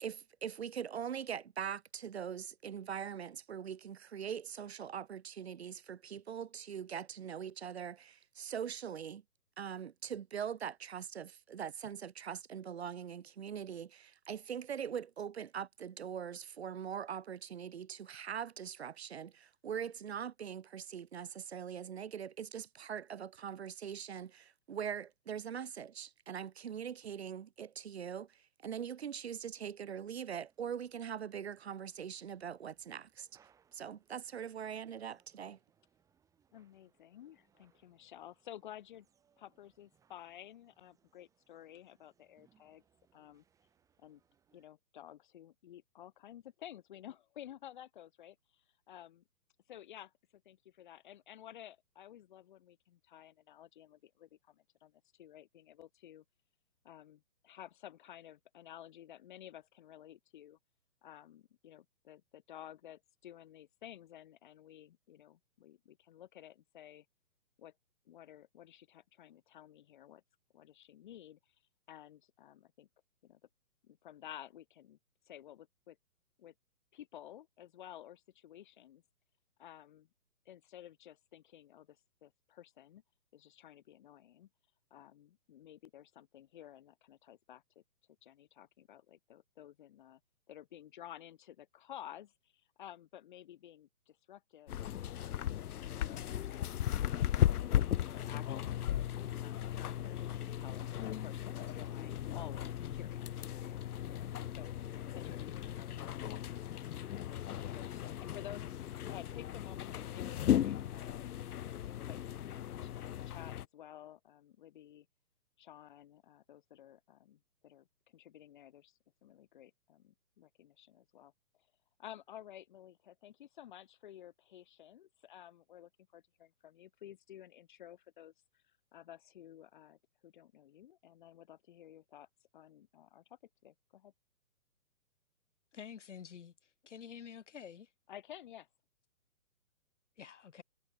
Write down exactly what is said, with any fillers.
if if we could only get back to those environments where we can create social opportunities for people to get to know each other socially, um, to build that trust of that sense of trust and belonging and community, I think that it would open up the doors for more opportunity to have disruption where it's not being perceived necessarily as negative. It's just part of a conversation where there's a message and I'm communicating it to you, and then you can choose to take it or leave it, or we can have a bigger conversation about what's next. So that's sort of where I ended up today. Amazing. Thank you, Michelle. So glad your puppers is fine. Uh, great story about the air tags um, and, you know, dogs who eat all kinds of things. We know we know how that goes, right? Um, so yeah, so thank you for that. And and what a, I always love when we can tie an analogy, and Libby, Libby commented on this too, right? Being able to um, have some kind of analogy that many of us can relate to. Um, you know, the the dog that's doing these things, and and we, you know, we we can look at it and say, what what are what is she t- trying to tell me here? What's what does she need? And um, I think, you know, the, from that we can say, well, with with with people as well, or situations, um, instead of just thinking, oh, this this person is just trying to be annoying. Um, maybe there's something here, and that kind of ties back to, to Jenny talking about like the, those in the that are being drawn into the cause, um, but maybe being disruptive. And for those, uh, take the moment to chat as well, um, Libby, Sean, uh, those that are um, that are contributing there. There's some really great um, recognition as well. Um, all right, Malika, thank you so much for your patience. Um, we're looking forward to hearing from you. Please do an intro for those of us who uh, who don't know you, and then we'd love to hear your thoughts on uh, our topic today. Go ahead. Thanks, Angie. Can you hear me okay? I can, yes. Yeah, okay.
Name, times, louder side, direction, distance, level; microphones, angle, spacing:
voice 1, 0.0-9.2 9.6-33.3 33.7-35.6, right 8 dB, 45° right, 1.3 m, -42 dB
sound 1, 30.3-44.7, right 7 dB, 5° right, 5.9 m, -74 dB
voice 2, 36.5-39.1 39.4-42.8 43.1-43.4 44.0-44.2 44.5-49.2 49.7-56.2 56.8-60.6 61.0-67.1 67.6-67.7 68.1-70.2 70.5-71.4 71.9-72.9 73.2-73.4 73.8-75.0 75.3-76.0 76.4-76.5 76.9-79.0 79.6-80.1 80.5-83.0 83.3-84.5 84.9-87.8 88.2-90.2 90.5-94.7 95.2-98.9 99.4-103.8 104.1-104.8 105.1-106.8 107.0-108.6 109.1-111.3 111.6-115.1 115.6-117.9 118.1-121.3 122.0-128.6 128.9-132.3 132.5-134.1 138.1-138.7, left 11 dB, 30° left, 4.5 m, -54 dB
sound 2, 94.7-113.7, left 11 dB, 75° left, 0.7 m, -36 dB
voice 3, 135.7-136.5 136.8-137.9 140.2-140.6, left 8 dB, 50° left, 6.3 m, -49 dB
hypercardioid pair, 170°, 45 cm